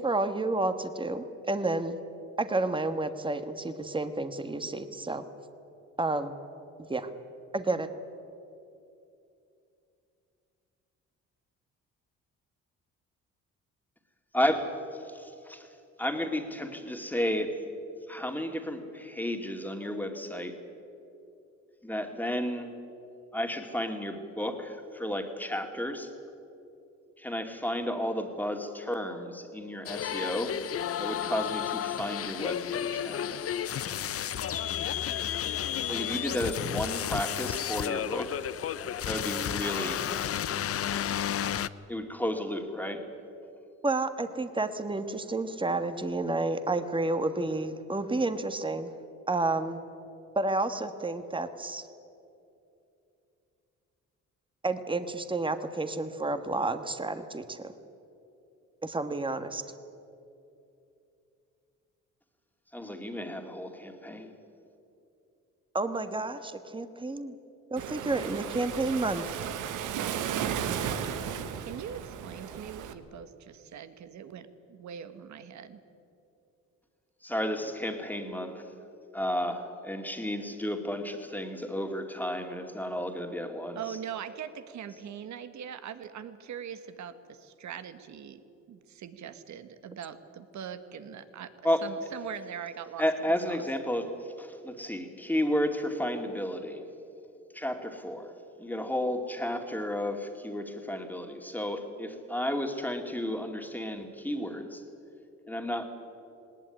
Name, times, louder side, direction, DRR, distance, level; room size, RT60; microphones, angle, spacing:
voice 1, 0.0-2.0 2.4-5.2 6.0-6.3 6.9-7.1 7.5-7.9 43.8-48.9 49.3-49.8 50.3-51.9 54.6-57.7 58.8-59.6 65.7-67.3 67.7-69.4, right 2 dB, 15° right, 9 dB, 1.5 m, -30 dB
voice 2, 15.2-15.7 16.0-17.6 18.1-20.6 21.8-22.7 23.3-26.1 27.2-30.5 31.0-33.5 35.9-38.4 39.0-40.0 41.9-43.0 62.7-64.3 77.2-78.7 79.1-84.0 91.6-91.8 93.0-94.1 94.4-96.8 97.5-98.3 98.6-104.8 105.5-105.9, left 1 dB, 5° left, 4 dB, 2.6 m, -32 dB
sound 1, 29.9-41.7, left 10 dB, 50° left, 0.7 m, -32 dB
Waves surf, 67.8-72.9, right 8 dB, 90° right, 1.4 m, -34 dB
voice 3, 71.6-75.8 83.7-88.4 88.7-91.5 91.8-93.1 93.5-93.6, right 8 dB, 70° right, 11 dB, 1.6 m, -42 dB
19.5 x 18.5 x 10.0 m, 2.7 s
cardioid pair, 90°, 30 cm